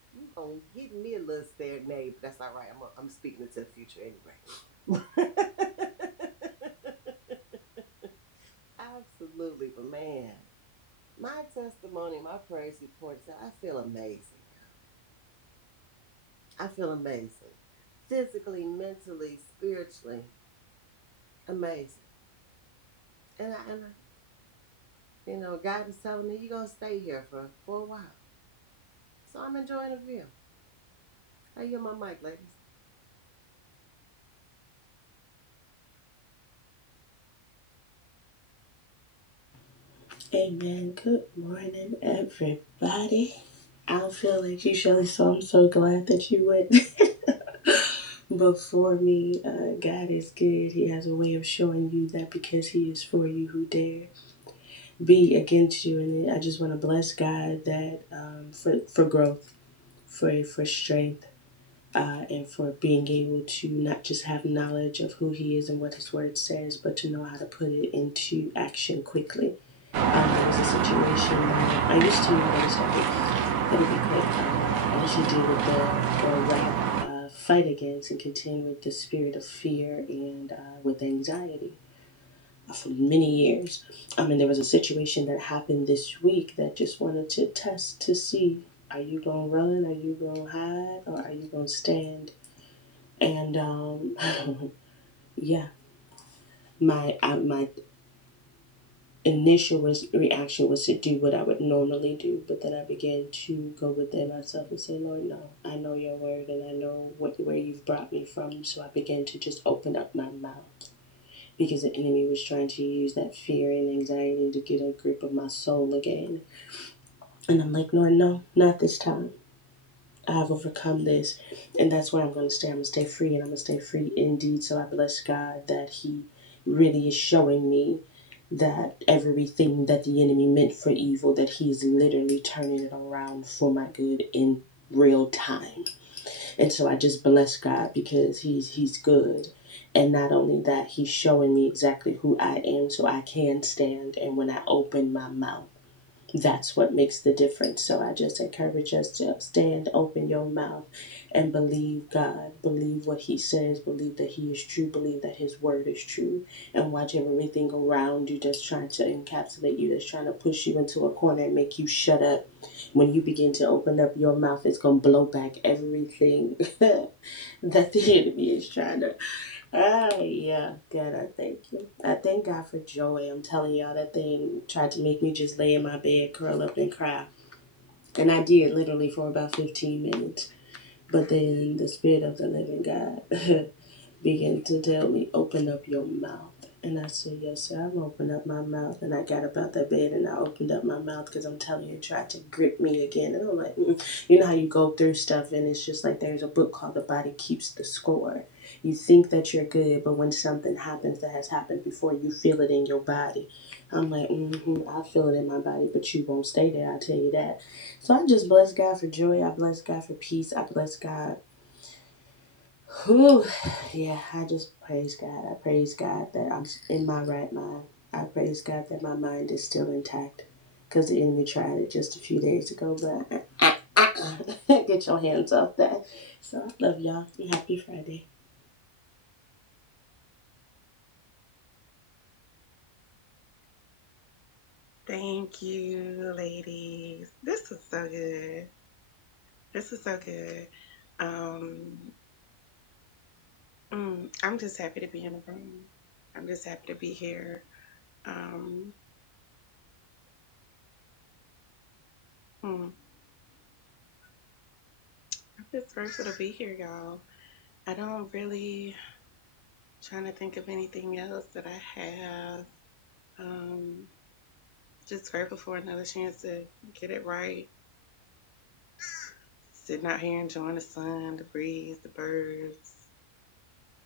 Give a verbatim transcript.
You gonna get me a little serenade, but that's all right. I'm, a, I'm speaking into the future anyway. Absolutely, but man, my testimony, my praise report is that I feel amazing. I feel amazing. Physically, mentally, spiritually, amazing. And I, and I, you know, God is telling me you're going to stay here for, for a while. So I'm enjoying the view. I hear my mic, ladies. Amen. Good morning, everybody. I don't feel like you, Shelly, so I'm so glad that you went before me. Uh, God is good. He has a way of showing you that because He is for you, who dare be against you. And I just want to bless God that um, for for growth, for for strength, uh, and for being able to not just have knowledge of who He is and what His Word says, but to know how to put it into action quickly. Um, there was a situation that I used to, I'm sorry, let me be quick. Um, I used to deal with the, or rather, uh, fight against and contend with the spirit of fear and uh, with anxiety uh, for many years. I mean, there was a situation that happened this week that just wanted to test to see, are you going to run, are you going to hide, or are you going to stand? And, um, yeah, my, I, my, initial was, reaction was to do what I would normally do, but then I began to go within myself and say, Lord, no, I know your word and I know what where you've brought me from. So I began to just open up my mouth because the enemy was trying to use that fear and anxiety to get a grip of my soul again. And I'm like, Lord, no, not this time. I've overcome this, and that's where I'm going to stay. I'm going to stay free, and I'm going to stay free indeed. So I bless God that He really is showing me that everything that the enemy meant for evil, that He's literally turning it around for my good in real time. And so I just bless God because he's he's good. And not only that, He's showing me exactly who I am so I can stand. And when I open my mouth, that's what makes the difference. So I just encourage us to stand, open your mouth, and believe God. Believe what He says. Believe that He is true. Believe that His word is true. And watch everything around you that's trying to encapsulate you, that's trying to push you into a corner and make you shut up. When you begin to open up your mouth, it's going to blow back everything that the enemy is trying to. Ah, yeah, God, I thank you. I thank God for joy. I'm telling y'all, that thing tried to make me just lay in my bed, curl up, and cry. And I did literally for about fifteen minutes. But then the Spirit of the living God began to tell me, open up your mouth. And I said, yes, sir, I've opened up my mouth. And I got up out that bed and I opened up my mouth because I'm telling you, it tried to grip me again. And I'm like, mm. You know how you go through stuff and it's just like there's a book called The Body Keeps the Score. You think that you're good, but when something happens that has happened before, you feel it in your body. I'm like, mm-hmm, I feel it in my body, but you won't stay there, I'll tell you that. So I just bless God for joy. I bless God for peace. I bless God. Whew. Yeah, I just praise God. I praise God that I'm in my right mind. I praise God that my mind is still intact because the enemy tried it just a few days ago, but uh, uh, uh, get your hands off that. So I love y'all. Happy Friday. Thank you, ladies. This is so good. This is so good. Um, mm, I'm just happy to be in the room. I'm just happy to be here. Um, mm, I'm just grateful to be here, y'all. I don't really trying to think of anything else that I have. Um, Just grateful for another chance to get it right. Sitting out here enjoying the sun, the breeze, the birds,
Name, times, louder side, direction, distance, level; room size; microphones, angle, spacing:
voice 1, 0.1-7.4 7.8-8.1 8.4-10.4 11.2-12.8 13.0-14.2 14.6-14.7 16.6-17.5 18.1-20.3 21.5-21.9 23.4-24.0 25.3-28.1 29.3-30.3 31.6-32.5, right 6 dB, 60° right, 0.5 m, -36 dB
voice 2, 40.3-43.5 43.9-47.3 47.6-54.2 54.6-59.4 60.1-61.1 61.9-69.5 70.1-76.7 77.0-81.6 82.7-88.6 88.9-92.3 93.2-94.7 95.4-95.7 96.8-97.7 99.2-110.6 111.3-116.9 117.5-119.3 120.3-126.2 126.7-128.0 128.5-134.6 134.9-145.7 146.3-177.3 178.1-186.5 186.8-211.3 211.8-212.0 212.9-217.9 218.1-220.3 220.9-228.2, left 1 dB, 15° left, 0.6 m, -26 dB
sound 1, 69.9-77.0, right 8 dB, 85° right, 1.1 m, -25 dB
voice 3, 235.1-238.7 239.7-242.1 243.9-245.9 246.3-247.9 248.2-248.9 252.6-253.0 255.7-257.2 257.9-259.1 260.0-262.7 263.4-264.1 265.1-267.6 269.0-269.3 269.9-272.7, left 9 dB, 85° left, 1.0 m, -36 dB
4.2 x 2.7 x 4.2 m
omnidirectional pair, 1.4 m